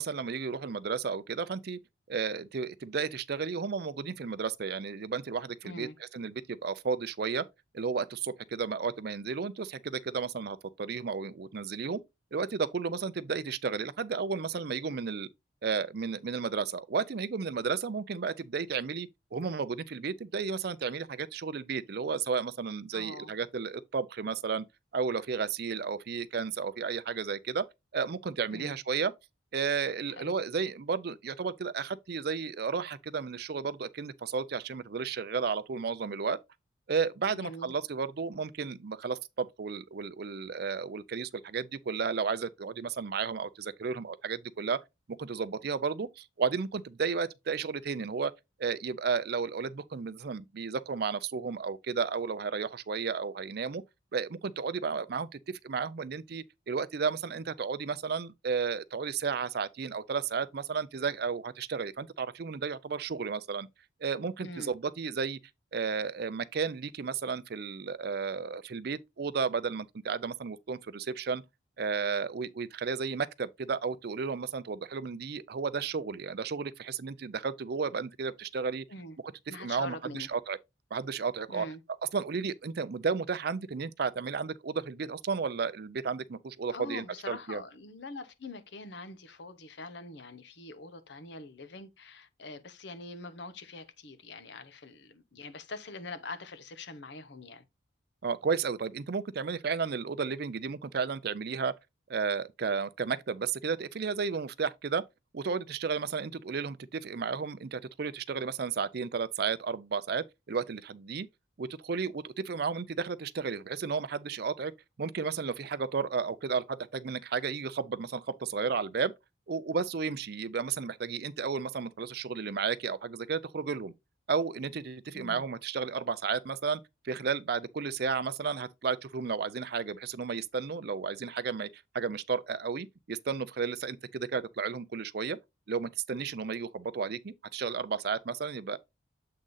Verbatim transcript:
مثلًا لمّا ييجوا يروحوا المدرسة أو كده، فأنتِ آآ ت تبدئي تشتغلي وهُم موجودين في المدرسة، يعني يبقى أنتِ لوحدِك في البيت، إمم. بحيث إن البيت يبقى فاضي شوية، اللي هو وقت الصبح كده م وقت ما ينزلوا أنتِ تصحي كده، كده مثلًا هتفطّريهم أو وتنزّليهم، الوقت ده كلّه مثلًا تبدئي تشتغلي لحد أول مثلًا ما ييجوا من ال آآ من من المدرسة، وقت ما ييجوا من المدرسة ممكن بقى تبدئي تعملي وهُم موجودين في البيت، تبدئي مثلًا تعملي حاجات شغل البيت، اللي هو سواء مثلًا زي آه. الحاجات ال الطبخ مثلًا، أو لو في غسيل أو في كنس أو في أي حاجة زي كده، آآ ممكن تعمليها إمم. شوية، آآ ال اللي حلو. هو زي برضه يعتبر كده أخدتِ زي راحة كده من الشغل برضه أكنِّك فصلتِ عشان ما تفضليش شغالة على طول معظم الوقت، آآ بعد ما جميل. تخلّصي برضه ممكن ب خلصتِ الطبخ وال وال وال آآ والكريس والحاجات دي كلّها لو عايزة تقعدي مثلًا معاهم أو تذاكري لهم أو الحاجات دي كلّها، ممكن تضبّطيها برضه، وبعدين ممكن تبدئي بقى تبدئي شغل تاني، إن هو آآ يبقى لو الأولاد ممكن مثلًا بيذاكروا مع نفسهم أو كده، أو لو هيريّحوا شوية أو هيناموا، ب ممكن تقعدي بقى معاهم تتفقي معاهم إن أنتِ الوقت ده مثلًا أنتِ هتقعدي مثلًا آآ تقعدي ساعة، ساعتين أو ثلاث ساعات مثلًا تذا أو هتشتغلي، فأنتِ تعرّفيهم إن ده يعتبر شغل مثلًا، آآ ممكن إمم. تضبّطي زي آآ مكان ليكِ مثلًا في ال آآ في البيت، أوضة بدل ما أنتِ كنتِ قاعدة مثلًا وسطهم في الreception آآ و وتخلّيها زي مكتب كده، أو تقولي لهم مثلًا توضّحي لهم إن دي هو ده الشغل، يعني ده شغلِك في حيث إن أنتِ دخلتِ جوّه يبقى أنتِ كده بتشتغلي، إمم. ممكن ما تتفقي حدش معاهم ما يقرّب حدّش منّي. يقاطعِك، ما حدّش يقاطعِك آه، إمم. أصلًا قولي لي أنتِ ده متاح عندِك إن ينفع تعملي عندِك أوضة في البيت أصلًا، والّا البيت عندِك ما فيهوش أوضة فاضية آه، ينفع تشتغلي فيها؟ بصراحة لا، لا، في مكان عندي فاضي فعلًا، يعني في أوضة تانية للliving آآ، بس يعني ما بنقعدش فيها كتير، يعني عارف ال يعني باستسهل إن أنا أبقى قاعدة في الreception معاهم يعني. آه، كويس أوي. طيب أنتِ ممكن تعملي فعلًا الأوضة الliving دي ممكن فعلًا تعمليها آآ ك كمكتب بس كده، تقفليها زي بمفتاح كده، وتقعدي تشتغلي مثلًا أنتِ تقولي لهم تتفقي معاهم أنتِ هتدخلي تشتغلي مثلًا ساعتين، ثلاث ساعات، أربع ساعات، الوقت اللي تحدديه، وتدخلي وتتفقي معاهم أنتِ داخلة تشتغلي، بحيث إن هو ما حدش يقاطعِك، ممكن مثلًا لو في حاجة طارئة أو كده أو حد احتاج منِّك حاجة، ييجي يخبط مثلًا خبطة صغيرة على الباب و وبس ويمشي، يبقى مثلًا محتاجيه أنتِ أول مثلًا ما تخلصي الشغل اللي معاكِ أو حاجة زي كده تخرجي لهم، أو إن أنتِ تتفقي إمم. معاهم هتشتغلي أربع ساعات مثلًا في خلال بعد كل ساعة مثلًا هتطلعي تشوفيهم لو عايزين حاجة، بحيث إن هم يستنوا لو عايزين حاجة ما حاجة مش طارئة أوي، يستنوا في خلال الساعة أنتِ كده، كده هتطلعي لهم كل شوية، اللي هو ما تستنيش إن هم ييجوا يخبطوا عليكِ، هتشتغلي أربع ساعات مثلًا يبقى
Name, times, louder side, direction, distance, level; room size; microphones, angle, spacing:
voice 1, 0.0-1.8 2.1-7.5 7.7-12.0 12.3-15.3 15.6-24.7 24.9-27.7 27.9-29.1 29.5-36.4 36.9-44.8 45.2-48.3 48.6-53.8 54.1-63.7 64.0-65.4 65.7-71.4 71.8-78.8 79.5-80.6 80.9-81.7 82.1-87.6 98.2-101.7 102.1-105.0 105.3-111.3 111.6-114.7 115.0-119.1 119.5-123.9 124.3-126.8 127.0-131.7 131.9-135.4 135.7-138.8, right 5 dB, 55° right, 0.5 m, -33 dB
voice 2, 5.6-6.0 22.9-23.3 28.5-28.7 30.1-30.3 37.3-37.7 64.4-64.7 78.9-79.2 79.5-80.3 81.5-81.8 86.7-97.6 125.1-125.4, left 2 dB, 60° left, 0.9 m, -44 dB
7.7 x 3.6 x 3.9 m
head